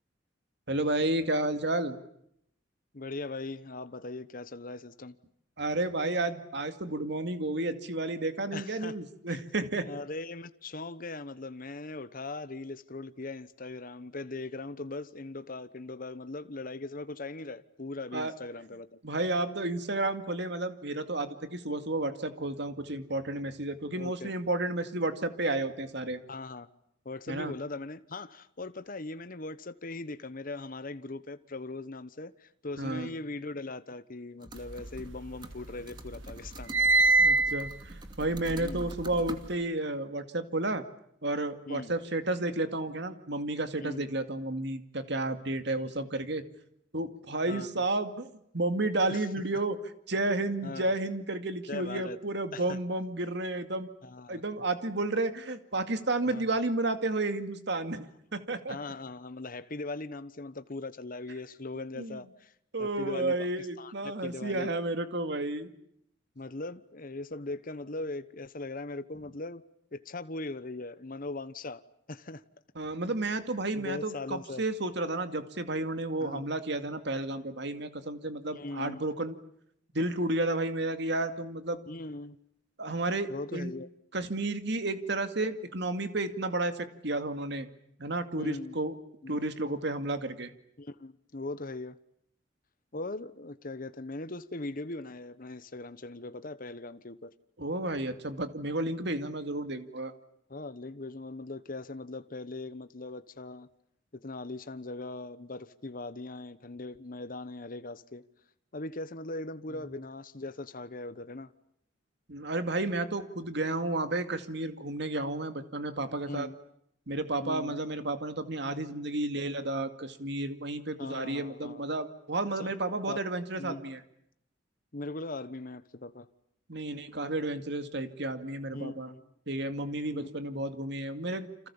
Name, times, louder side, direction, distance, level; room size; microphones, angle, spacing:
voice 1, 0.7-2.0 5.6-9.9 18.1-18.3 19.0-26.2 27.3-27.5 32.8-33.1 37.2-40.8 41.2-46.4 46.9-53.9 54.3-58.1 58.3-58.8 62.0-62.2 62.7-65.7 72.8-79.4 79.9-81.8 82.8-83.7 84.1-87.7 88.0-88.9 89.3-90.5 97.6-100.1 112.3-116.5 117.1-124.0 126.7-129.1 129.5-131.7, right 2 dB, 65° right, 2.3 m, -32 dB
voice 2, 2.9-5.2 8.5-8.9 9.3-9.4 9.8-18.9 24.0-24.3 26.3-26.7 27.0-36.9 38.5-38.9 41.7-41.9 43.8-44.0 45.8-45.9 47.5-47.7 49.1-49.2 50.6-50.9 51.7-52.2 52.5-52.8 54.0-54.4 56.3-56.5 58.7-62.5 62.8-64.7 66.4-69.6 69.9-71.8 72.1-72.4 73.7-74.6 76.2-76.5 78.5-79.0 81.9-82.4 83.3-83.9 88.4-88.8 89.2-89.4 90.8-92.0 92.9-97.3 100.5-103.7 104.1-108.2 108.7-111.5 116.2-116.6 117.4-117.8 121.0-121.8 122.6-122.7 123.1-123.2 123.6-123.8 124.9-126.3 128.7-129.2 130.1-130.6, left 2 dB, 50° left, 1.2 m, -40 dB
sound 1, 34.4-35.2 35.4-39.4, right 1 dB, 25° right, 2.5 m, -46 dB
sound 2, 34.7-35.8 36.1-39.5, right 3 dB, 85° right, 1.4 m, -26 dB
29.5 x 27.0 x 7.2 m
head